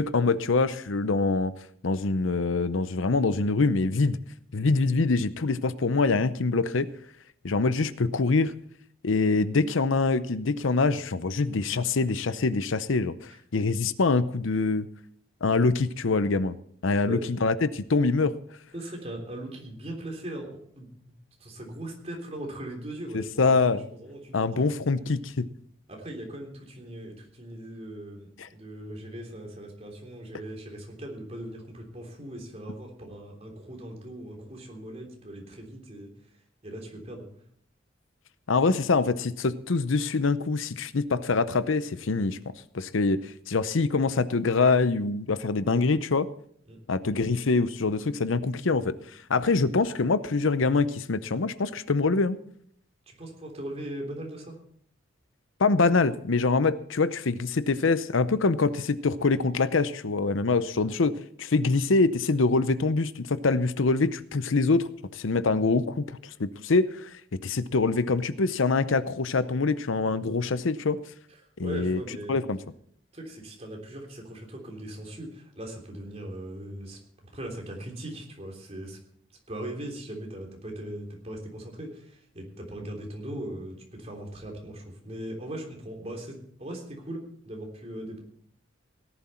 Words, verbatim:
en mode, tu vois, je suis dans, dans une, euh, dans une- vraiment dans une rue, mais vide, vide, vide, vide, et j'ai tout l'espace pour moi, il n'y a rien qui me bloquerait. Et genre, en mode, juste, je peux courir, et dès qu'il y en a, un- dès qu'il y en a, j'en vois juste des chassés, des chassés, des chassés. Genre, il résiste pas à un coup de. À un low kick, tu vois, le gamin. Un low Ouais. kick dans la tête, il tombe, il meurt. Ouais, c'est vrai qu'un un low kick bien placé, là, en- dans sa grosse tête là entre les deux yeux, ouais, C'est tu peux, je ça, pense vraiment que tu peux un bon niquer. front kick. Après, il y a quand même toute une, toute une idée de, de gérer sa, sa respiration, gérer, gérer son calme, ne pas devenir complètement fou et se faire avoir par un, un croc dans le dos ou un croc sur le mollet qui peut aller très vite et, et là tu peux perdre. En vrai, c'est ça, en fait, s'ils te sautent tous dessus d'un coup, si tu finis par te faire attraper, c'est fini, je pense. Parce que, c'est genre, s'ils commencent à te grailler ou à faire des dingueries, tu vois, Mm. à te griffer ou ce genre de truc, ça devient compliqué, en fait. Après, je pense que moi, plusieurs gamins qui se mettent sur moi, je pense que je peux me relever, hein. Tu penses pouvoir te relever banal de ça? Pas banal, mais genre en mode, tu vois, tu fais glisser tes fesses, un peu comme quand tu essaies de te recoller contre la cage, tu vois, ouais, même ce genre de choses. Tu fais glisser et tu essaies de relever ton buste. Une fois que tu as le buste relevé, tu pousses les autres. Genre, tu essaies de mettre un gros coup pour tous les pousser et tu essaies de te relever comme tu peux. S'il y en a un qui est accroché à ton mollet, tu envoies un gros chassé, tu vois, Ouais, je et vois, tu te mais relèves comme ça. le truc, c'est que si t'en as plusieurs qui s'accrochent à toi comme des sangsues, là, ça peut devenir. euh, c'est- Après, là, c'est un cas critique, tu vois. C'est, c'est- ça peut arriver si jamais t'as t'as pas été, t'es pas resté concentré et que t'as pas regardé ton dos, euh, tu peux te faire avoir très rapidement, je trouve. Mais en vrai, je comprends. Bah, c'est- en vrai, c'était cool d'avoir pu euh, débattre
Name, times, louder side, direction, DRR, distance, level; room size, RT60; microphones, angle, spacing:
voice 1, 0.0-1.5 1.8-4.2 4.5-6.9 7.4-8.5 9.0-14.9 15.4-16.6 16.8-18.4 23.1-23.8 24.3-25.5 28.4-28.5 38.5-42.4 42.7-46.3 46.9-48.9 49.3-52.4 55.6-67.1 67.4-71.0 71.6-72.0 72.3-72.6, left 3 dB, 75° left, 14 dB, 0.7 m, -24 dB
voice 2, 18.7-21.2 21.4-24.8 25.9-36.1 36.6-37.3 46.7-46.8 53.1-54.6 71.6-72.5 73.1-79.0 79.5-88.2, right 1 dB, 30° right, 1 dB, 3.4 m, -39 dB
17.5 x 11.0 x 4.4 m, 0.62 s
head